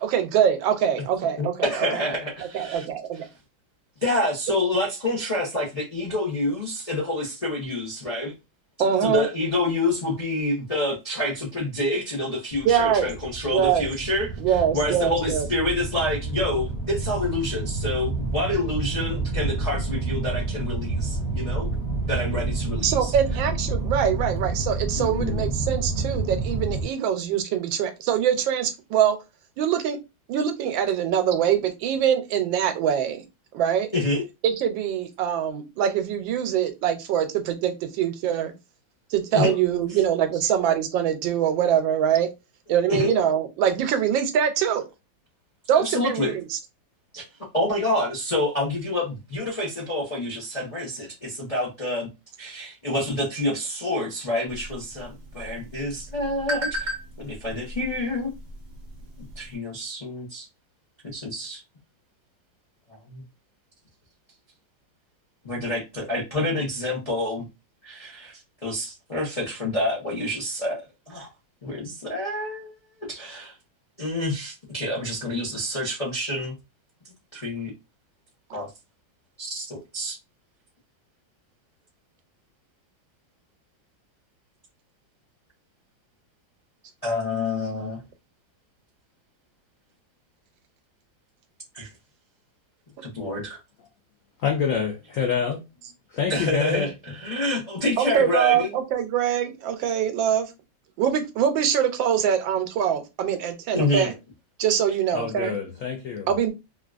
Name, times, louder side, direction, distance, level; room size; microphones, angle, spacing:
voice 1, 0.0-2.1 2.5-3.3 8.8-9.3 12.6-13.1 13.5-13.9 14.4-15.5 22.8-29.2 29.6-30.0 30.3-33.2 33.5-33.9 34.4-38.5 39.1-42.3 42.7-44.8 45.7-46.6 78.5-78.6 98.0-100.5 101.0-104.1 104.6-105.6 106.3-106.5, right 9 dB, 85° right, 1.3 m, -23 dB
voice 2, 1.4-2.8 4.0-8.3 9.0-21.7 22.0-23.1 24.9-25.5 33.9-34.2 39.3-39.6 39.9-40.0 42.9-43.1 45.7-46.4 47.1-47.2 47.5-52.1 52.4-58.3 59.4-60.5 61.0-61.6 63.1-63.2 65.4-67.5 67.8-71.3 71.6-72.7 73.1-73.5 74.0-76.5 77.3-77.7 78.5-78.7 79.4-80.2 87.0-88.0 91.7-91.9 93.0-93.6 96.3-98.7 103.7-104.1, left 1 dB, 55° left, 0.4 m, -27 dB
sound 1, 12.5-26.9, right 3 dB, 30° left, 1.1 m, -29 dB
Cellphone alarm, 54.5-59.5, equal, 45° right, 1.0 m, -36 dB
voice 3, 94.4-95.6 96.1-96.9 105.1-106.3, left 6 dB, 80° left, 0.7 m, -26 dB
3.6 x 2.3 x 2.4 m
omnidirectional pair, 2.1 m